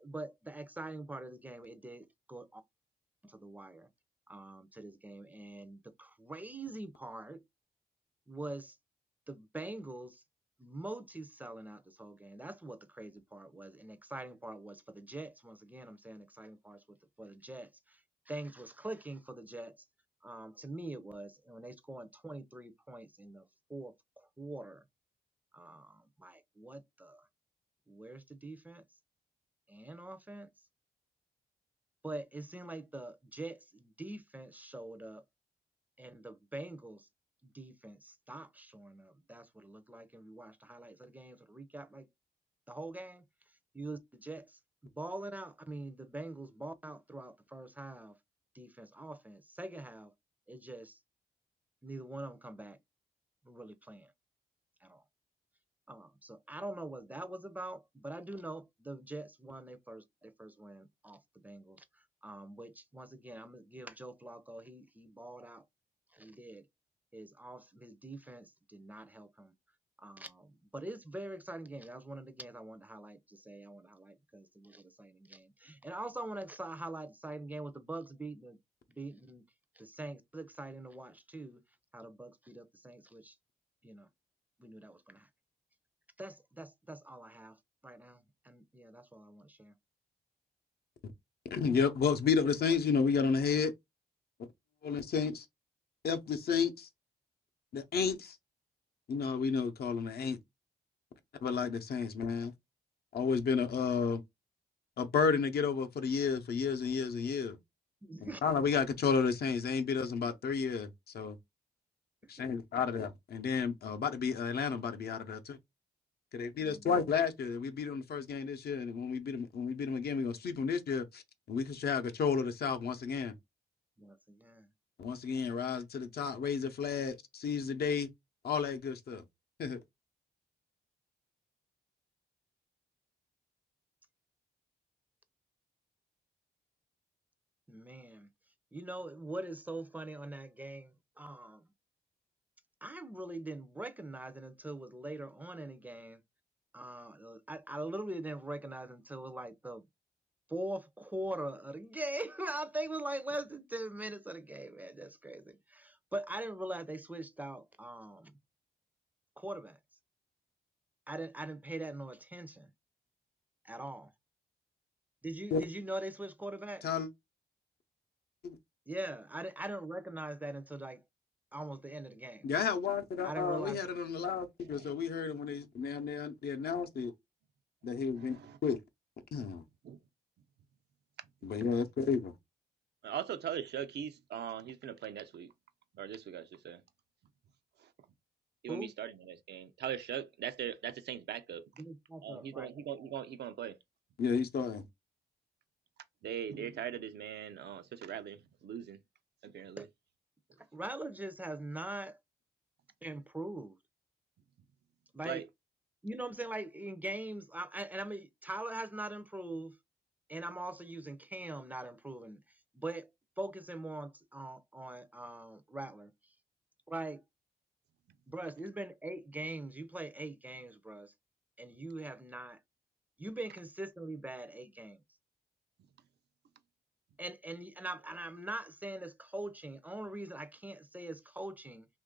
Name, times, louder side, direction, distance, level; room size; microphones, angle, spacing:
voice 1, 0.0-2.6 3.2-3.9 4.3-7.4 8.3-8.7 9.3-10.2 10.6-16.8 17.2-18.0 18.3-19.8 20.2-23.4 23.7-23.9 24.4-24.8 25.5-27.2 27.9-28.8 29.7-30.5 32.0-35.2 36.0-37.1 37.4-42.1 42.7-43.2 43.7-48.2 48.5-50.1 50.5-51.0 51.8-52.8 53.5-54.1 54.8-55.0 55.9-61.8 62.2-65.6 66.1-66.6 67.1-69.5 70.0-78.6 78.9-79.4 79.8-81.6 81.9-83.3 83.8-84.1 84.6-85.3 86.2-87.6 87.8-89.7 108.0-108.4 112.7-112.8 116.6-116.9 124.0-124.7 137.7-138.3 138.7-141.6 142.8-146.2 146.7-149.8 150.5-158.3 159.4-159.8 161.1-162.7 163.6-164.1 165.2-166.8 168.9-171.0 171.5-172.5 173.2-173.8 181.6-181.8 188.7-188.9 191.8-192.7 199.8-199.9 200.7-202.2 203.0-203.8 205.1-205.5 206.0-209.8 210.3-212.4 212.7-213.1 213.4-216.1 216.9-217.2 218.3-221.1 221.6-222.6 223.2-225.0 227.2-231.9, right 1 dB, 10° right, 0.5 m, -43 dB
voice 2, 91.5-93.7 94.8-95.5 96.0-96.9 97.7-98.4 99.1-100.4 101.4-102.5 103.1-104.2 105.0-107.6 108.2-111.4 112.3-115.6 116.3-121.2 121.5-123.3 125.0-128.1 128.4-129.2 129.6-129.8 165.5-165.6 166.8-167.1 168.4-168.6 172.4-177.1 177.8-178.8 179.3-179.6 181.4-182.3 194.2-194.8, left 6 dB, 65° left, 0.6 m, -32 dB
voice 3, 178.1-178.6 179.8-180.0 183.0-185.5 186.0-186.8 188.6-191.7 192.2-193.8 196.2-199.0 199.4-199.9 205.2-205.4, right 9 dB, 75° right, 0.5 m, -40 dB
2.9 x 2.5 x 3.7 m
cardioid pair, 100°, 17 cm